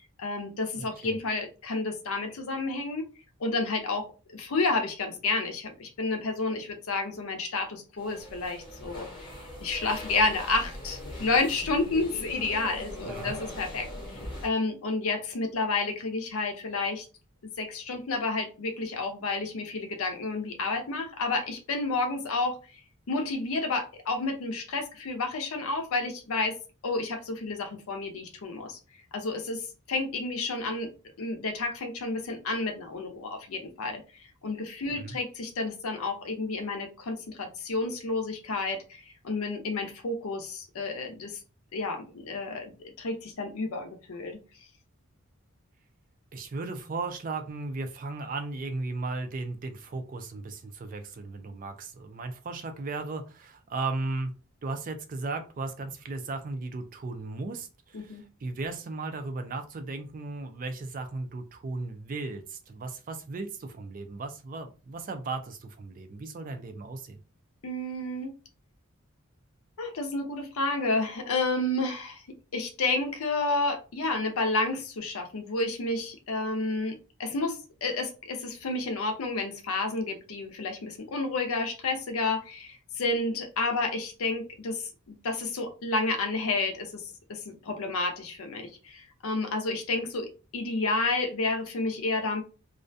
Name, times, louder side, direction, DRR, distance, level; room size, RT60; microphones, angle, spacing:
voice 1, 0.2-3.1 3.4-4.1 4.3-13.9 14.4-17.1 17.6-22.6 23.1-26.6 26.8-28.8 29.1-29.6 29.9-30.9 31.2-41.4 41.7-44.4 57.9-58.2 67.6-68.3 69.8-92.4, left 3 dB, 80° left, 6 dB, 0.5 m, -30 dB
voice 2, 0.8-1.2 13.0-13.4 34.9-35.2 46.3-54.3 54.6-67.2, right 3 dB, 40° right, 7 dB, 0.3 m, -36 dB
sound 1, 8.0-14.5, left 1 dB, 20° left, 0.8 m, -41 dB
2.4 x 2.1 x 2.6 m, 0.33 s
head